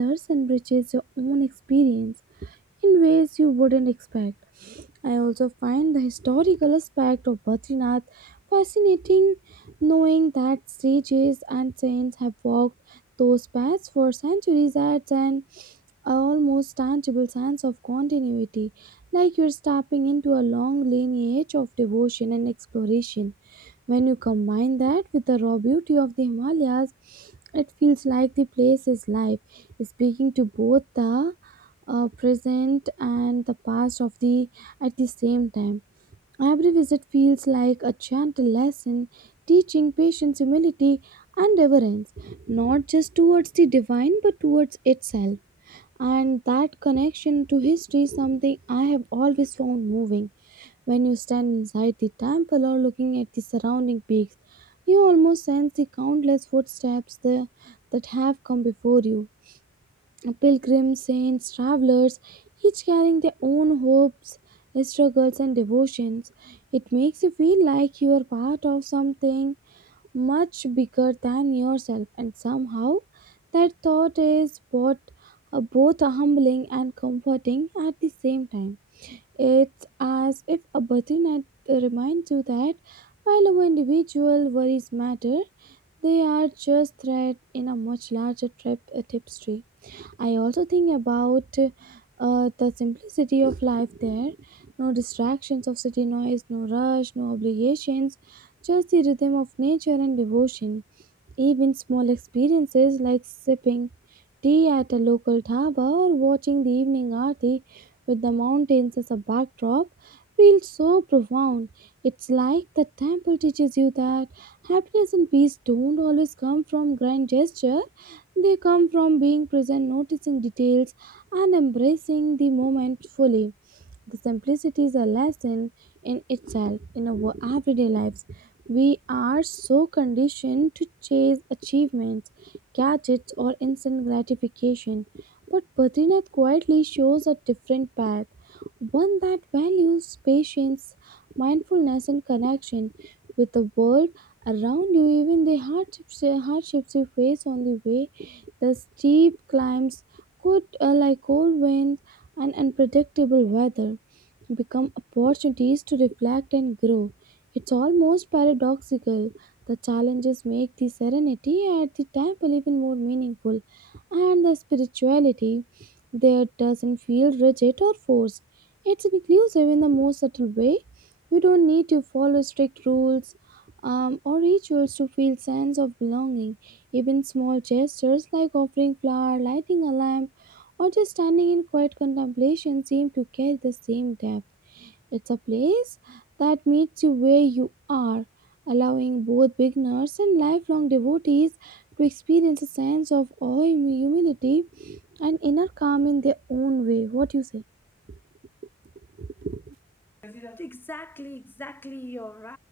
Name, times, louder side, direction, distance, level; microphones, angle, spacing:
voice 1, 0.0-2.1 2.4-2.5 2.8-4.3 4.6-15.7 16.0-29.6 30.0-31.5 31.9-35.8 36.4-45.4 45.7-53.3 53.5-54.3 54.9-59.3 60.2-64.4 64.7-69.5 70.1-73.0 73.5-75.0 75.5-79.7 80.0-85.7 86.0-94.4 94.8-100.8 101.4-103.2 103.5-103.9 104.4-111.7 112.0-123.5 124.1-125.7 126.0-128.1 128.7-135.0 135.5-138.2 138.5-140.8 141.1-143.1 143.4-145.9 146.1-150.0 150.4-154.0 154.5-154.9 155.2-157.1 157.7-159.3 159.7-168.4 168.9-170.8 171.3-173.2 173.5-184.4 184.7-188.2 188.7-197.6 199.2-199.6, right 4 dB, 40° right, 0.4 m, -22 dB
voice 2, 200.2-202.6, left 1 dB, 10° left, 5.9 m, -39 dB
head